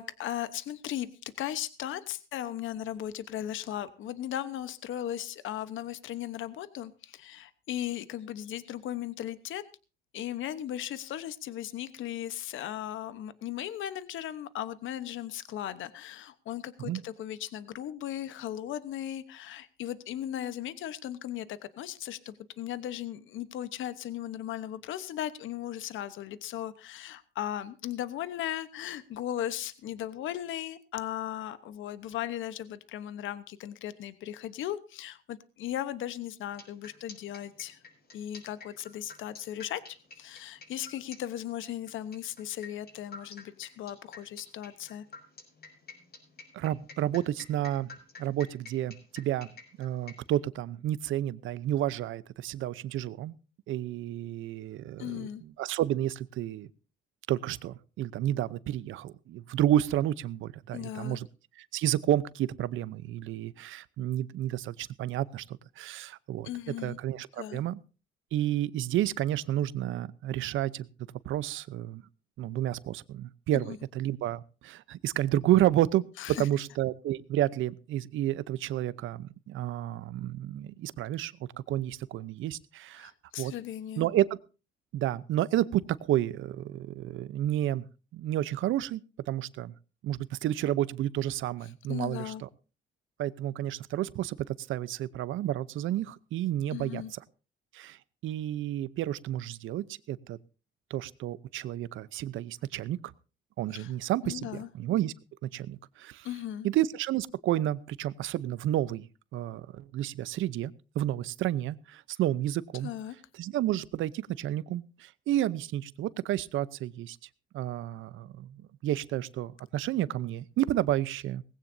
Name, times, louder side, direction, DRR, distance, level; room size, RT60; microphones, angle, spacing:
voice 1, 0.0-9.6 10.1-37.8 38.1-39.8 40.2-45.1 55.0-55.4 60.7-61.2 66.4-67.0 67.3-67.6 73.5-73.8 76.2-76.5 83.0-84.1 91.9-92.4 96.7-97.1 103.7-103.9 104.2-104.7 106.2-106.7 112.8-113.2, left 11 dB, 80° left, 14 dB, 1.0 m, -37 dB
sound 1, 36.4-50.3, left 4 dB, 55° left, 6.8 m, -49 dB
voice 2, 46.5-47.9 48.2-49.5 49.8-53.4 53.7-56.7 57.3-61.3 61.6-66.5 66.8-67.8 68.3-70.9 71.2-72.0 72.4-81.3 81.7-83.1 83.4-83.5 84.0-84.4 84.9-87.8 88.1-89.0 89.3-89.7 90.0-92.5 93.2-97.0 97.7-98.0 98.2-100.4 100.9-103.1 103.6-104.5 104.7-105.1 105.4-106.3 106.6-112.9 113.4-117.2 117.5-118.6 118.8-121.4, right 13 dB, 80° right, 18 dB, 0.7 m, -31 dB
19.0 x 16.0 x 2.7 m, 0.34 s
cardioid pair, 90°, 20 cm